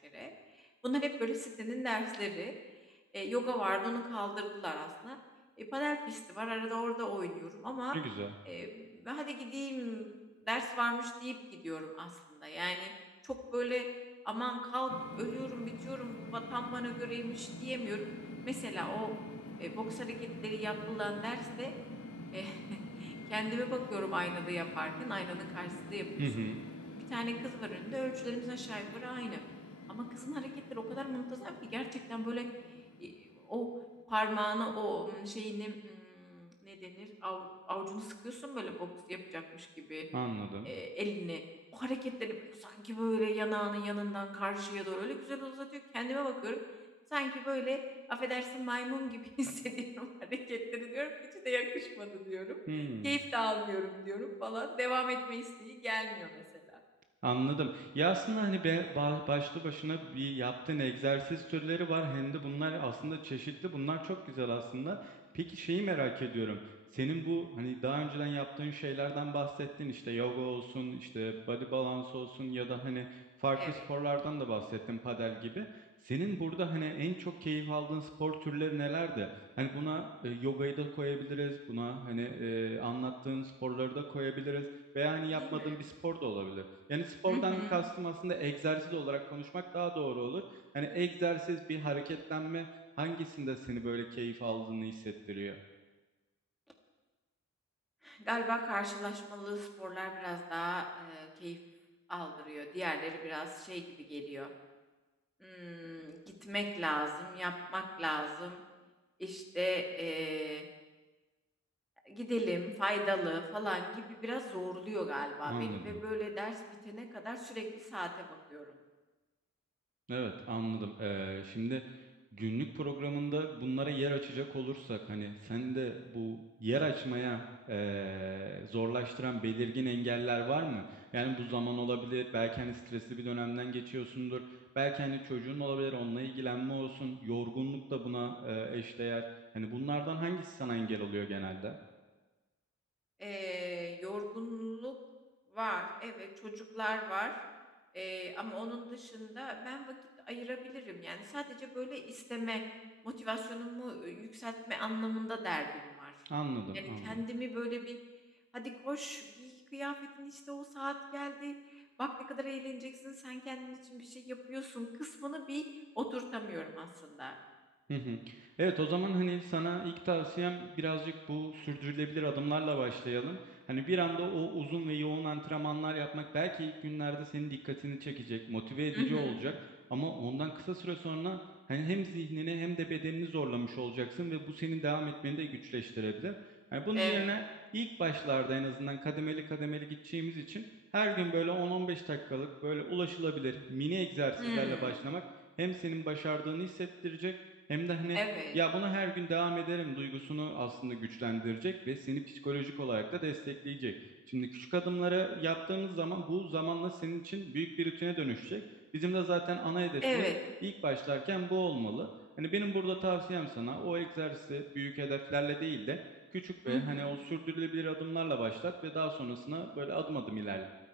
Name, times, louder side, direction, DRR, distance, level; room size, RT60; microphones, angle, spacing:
voice 1, 0.6-2.5 3.1-5.2 5.6-8.0 8.4-10.1 10.4-12.9 13.2-13.9 14.2-18.0 18.4-19.1 19.6-21.7 22.3-26.4 26.9-29.4 29.9-32.5 33.0-33.7 34.1-40.1 40.6-41.4 41.7-46.6 47.1-47.8 48.1-56.8 73.6-73.7 85.4-85.8 87.3-87.8 98.0-101.6 102.1-104.5 105.4-108.6 109.2-110.6 112.0-116.6 116.8-118.7 143.2-144.9 145.5-147.4 147.9-150.0 150.2-152.6 153.0-156.1 156.7-158.0 158.5-165.6 165.9-167.4 178.9-179.4 186.9-187.3 194.4-195.0 198.1-198.5 210.0-210.4 216.6-217.2, equal, ahead, 1 dB, 1.6 m, -38 dB
voice 2, 7.9-8.3 26.2-26.6 40.1-40.7 52.7-53.2 57.2-66.6 66.9-84.7 84.9-92.7 93.0-95.6 115.5-116.0 120.1-121.8 122.3-139.2 139.5-141.8 156.3-157.2 167.9-179.5 179.9-181.4 181.7-186.3 186.7-187.4 187.7-190.6 190.9-195.2 195.6-197.3 197.7-198.2 198.5-203.9 204.3-208.6 208.9-210.3 210.6-212.1 212.4-216.0 216.3-220.6, right 3 dB, 35° right, 7 dB, 0.6 m, -35 dB
sound 1, 14.9-34.0, left 1 dB, 85° left, 1.1 m, -47 dB
24.5 x 9.0 x 4.9 m, 1.2 s
head